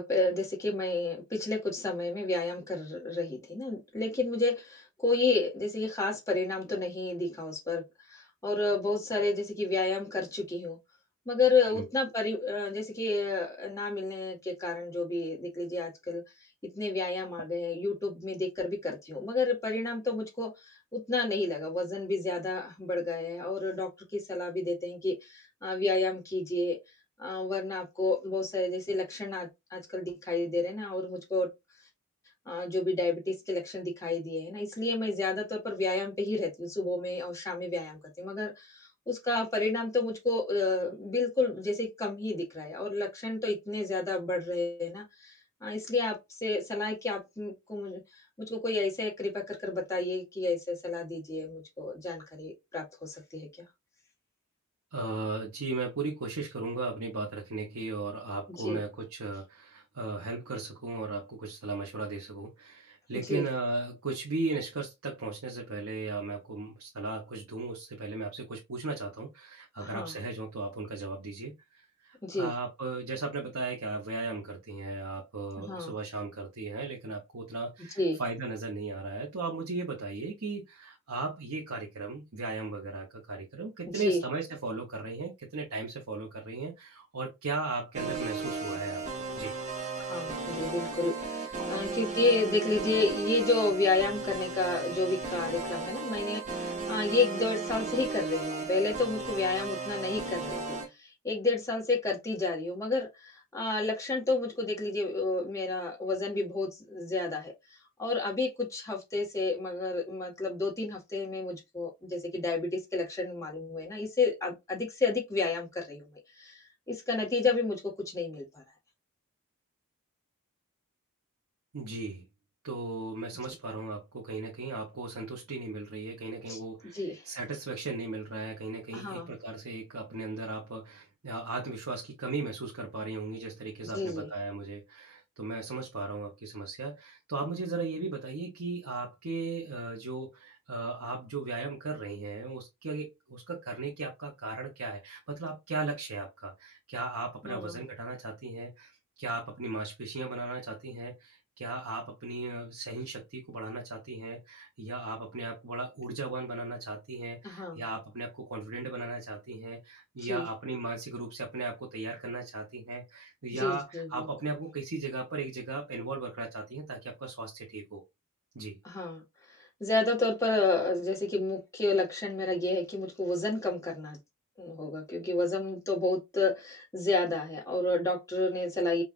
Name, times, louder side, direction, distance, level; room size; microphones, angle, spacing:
voice 1, 0.0-7.8 8.1-10.8 11.3-16.2 16.7-20.5 20.9-26.8 27.2-31.5 32.5-45.3 45.6-46.2 46.4-48.0 48.5-53.5 58.6-58.8 63.3-63.4 69.8-70.1 72.2-72.5 75.6-75.9 78.0-78.2 83.9-84.2 90.1-100.6 101.2-107.5 108.0-116.6 116.9-117.8 118.1-118.6 126.5-126.6 126.9-127.1 128.9-129.3 133.9-134.3 147.4-147.8 157.4-157.8 160.3-160.4 163.6-164.2 168.8-169.2 169.8-174.2 174.6-179.0, left 3 dB, 15° left, 1.3 m, -31 dB
voice 2, 54.9-89.5 91.6-91.7 121.7-122.2 122.6-168.0 168.5-168.8, right 3 dB, 70° right, 1.0 m, -37 dB
sound 1, 87.9-100.9, right 4 dB, 30° right, 1.1 m, -35 dB
5.4 x 2.5 x 2.5 m
head